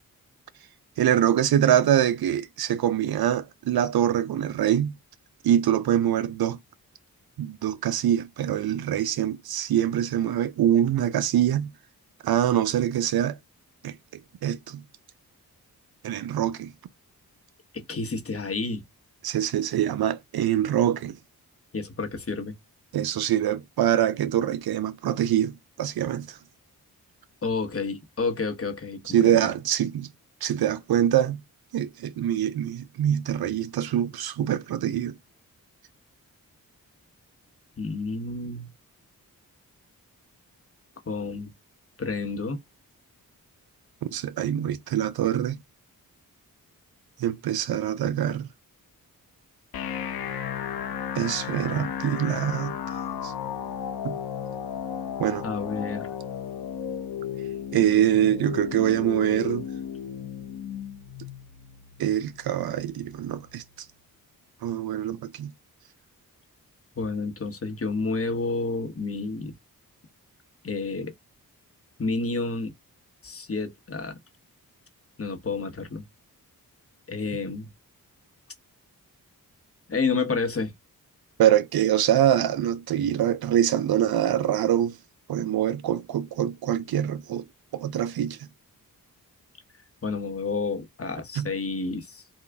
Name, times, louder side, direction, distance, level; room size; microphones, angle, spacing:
voice 1, 1.0-4.9 5.4-6.6 7.4-11.7 12.2-13.4 13.8-13.9 14.4-14.8 16.0-16.7 19.2-21.2 22.9-26.4 29.1-30.1 30.4-31.4 31.7-35.2 44.0-45.6 47.2-48.5 51.1-52.8 53.2-53.3 54.0-54.2 55.2-55.4 57.7-59.7 62.0-63.6 64.6-65.5 81.4-85.0 85.3-87.5 87.7-88.5 91.4-91.5, right 11 dB, 80° right, 0.5 m, -24 dB
voice 2, 17.7-18.8 21.7-22.6 27.4-29.5 37.8-38.7 41.1-41.5 42.0-42.6 55.4-56.1 67.0-69.5 70.6-71.1 72.0-72.7 73.2-74.2 75.2-76.0 77.1-77.7 79.9-80.7 90.0-92.2, left 4 dB, 40° left, 1.0 m, -30 dB
sound 1, 49.7-63.7, left 8 dB, 80° left, 0.6 m, -34 dB
3.6 x 2.3 x 3.4 m
cardioid pair, 65°, 36 cm